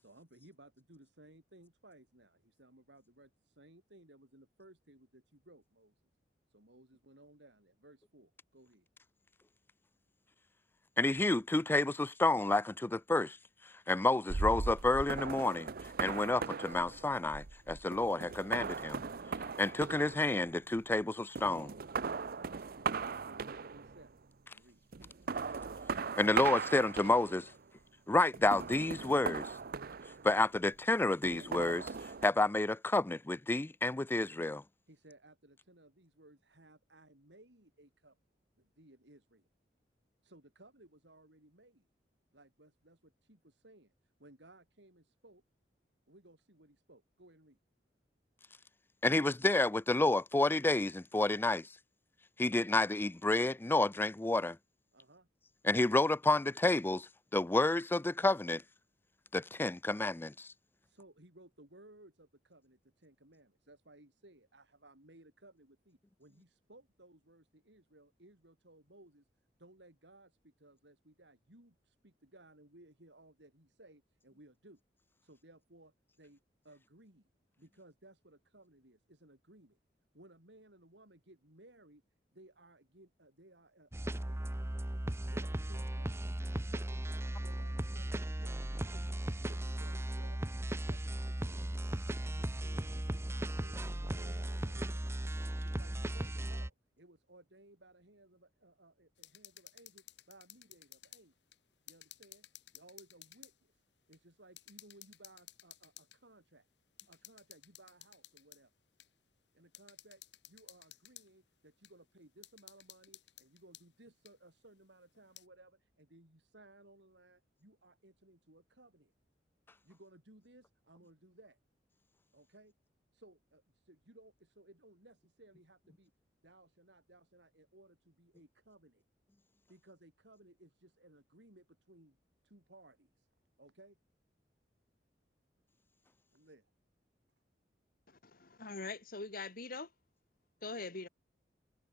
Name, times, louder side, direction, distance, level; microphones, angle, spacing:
voice 1, 0.0-5.9 6.5-8.9 22.1-24.1 24.5-24.8 34.9-38.2 38.6-39.5 40.2-41.9 42.3-43.9 44.2-45.4 46.1-47.6 54.9-55.3 60.8-69.3 69.6-74.8 75.2-77.3 77.6-79.8 80.1-82.0 82.3-84.5 85.2-88.1 88.4-91.6 92.2-101.3 101.9-102.4 102.7-103.8 104.1-106.7 107.1-108.7 109.5-110.2 110.5-119.1 119.8-121.6 122.3-122.7 123.1-126.1 126.4-129.0 129.7-132.2 132.4-133.3 133.6-134.0 136.3-136.7, right 1 dB, 85° right, 5.7 m, -60 dB
voice 2, 11.0-13.4 13.9-19.0 19.6-21.7 26.2-27.5 28.1-29.5 30.2-31.9 32.2-34.6 49.0-51.7 52.4-54.6 55.6-58.6 59.3-60.5, left 2 dB, 10° left, 0.4 m, -30 dB
sound 1, 14.3-21.0 21.3-24.1 24.9-27.6 28.3-30.6 31.2-32.3, right 5 dB, 55° right, 0.7 m, -39 dB
sound 2, 83.9-96.7, right 1 dB, 15° right, 0.8 m, -37 dB
sound 3, 99.2-101.3 101.5-103.6 104.1-104.2 104.6-106.2 107.0-108.6 109.0-109.1 109.7-111.3 111.8-111.9 112.4-113.9 114.3-114.4 115.1-115.5, left 14 dB, 85° left, 4.0 m, -56 dB
voice 3, 138.1-139.9 140.6-141.1, left 3 dB, 55° left, 2.1 m, -43 dB
head